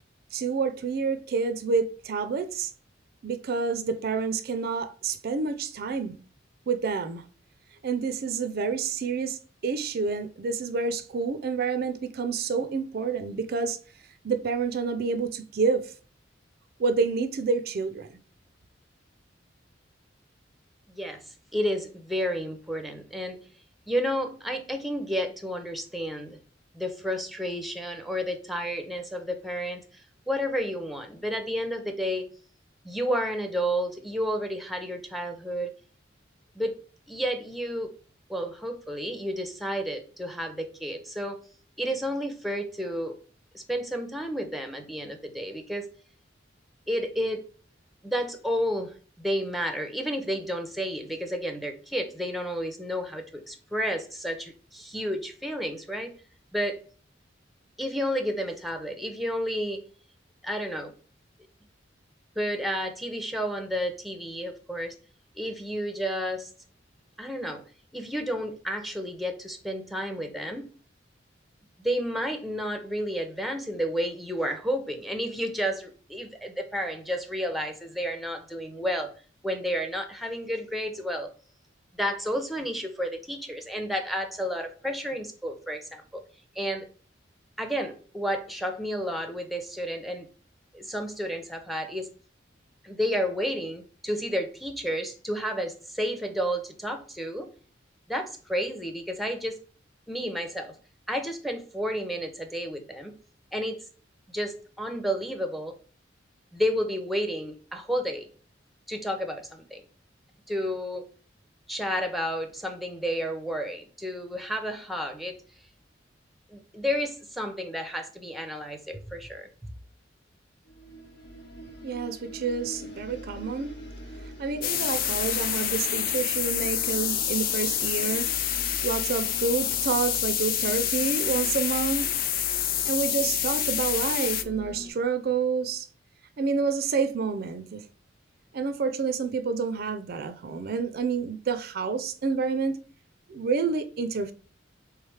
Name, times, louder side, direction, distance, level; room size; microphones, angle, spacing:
voice 1, 0.3-2.7 3.2-6.1 6.7-7.2 7.8-13.8 14.2-15.9 16.8-18.2 121.8-123.7 124.4-128.3 128.8-132.2 132.8-135.9 136.4-137.9 138.5-142.8 143.3-144.3, right 5 dB, 55° right, 0.4 m, -28 dB
voice 2, 21.5-23.4 23.9-26.4 26.7-29.8 30.3-32.3 32.8-35.7 36.6-36.7 37.1-37.9 38.3-41.4 41.8-43.1 43.5-45.9 46.9-47.4 48.0-56.1 56.5-56.8 57.8-59.8 60.4-60.9 62.4-65.0 65.4-66.5 67.2-67.6 67.9-70.7 71.8-79.1 79.4-81.3 82.0-86.2 86.6-86.9 87.6-90.3 90.7-92.1 92.8-97.5 98.1-99.6 100.1-100.7 101.1-103.1 103.5-103.8 104.3-105.7 106.5-108.3 108.9-109.8 110.5-111.0 111.7-115.4 116.5-119.5, equal, ahead, 0.5 m, -31 dB
sound 1, 120.6-134.9, equal, 65° left, 1.0 m, -43 dB
sound 2, 124.6-134.4, left 10 dB, 50° left, 0.4 m, -27 dB
3.4 x 3.2 x 4.6 m
head